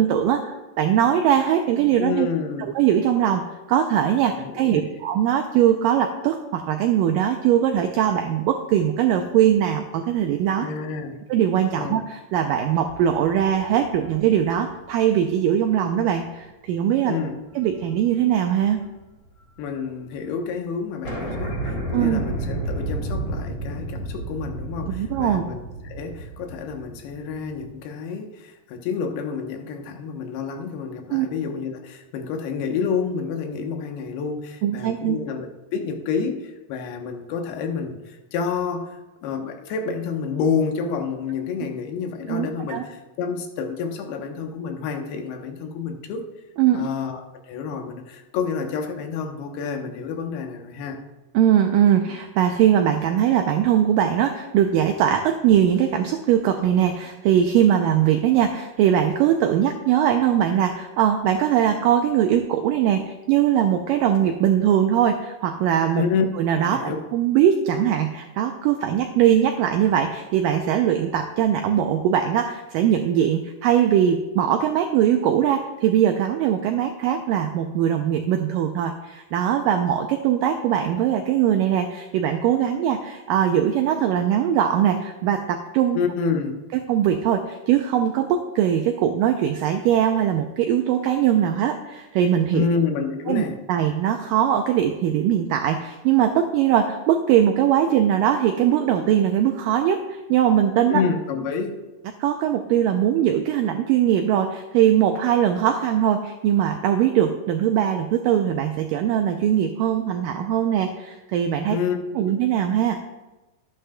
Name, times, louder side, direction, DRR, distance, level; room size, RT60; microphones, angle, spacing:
voice 1, 0.0-2.3 2.6-3.4 3.7-10.7 11.3-17.2 17.6-18.8 21.9-22.2 24.9-25.4 31.1-31.3 34.6-35.2 42.3-42.8 46.6-46.9 51.3-66.0 66.4-86.0 86.9-92.7 93.3-101.0 102.2-111.8 112.2-113.0, right 10 dB, 85° right, 5 dB, 1.9 m, -21 dB
voice 2, 2.0-2.7 4.3-4.9 10.6-11.2 11.8-12.0 17.1-17.4 19.6-46.3 46.7-47.2 47.5-51.0 66.0-66.3 66.6-67.0 85.9-86.5 92.5-93.6 100.9-101.8 111.7-112.0 112.3-112.4, left 6 dB, 85° left, 4 dB, 3.0 m, -28 dB
sound 1, 12.8-15.4 15.9-16.0 17.5-17.9 18.1-19.5 19.8-19.9 20.1-20.2 20.5-20.6 21.0-27.7, right 1 dB, 35° left, 3.5 m, -32 dB
12.5 x 11.0 x 2.2 m, 1.1 s
omnidirectional pair, 4.5 m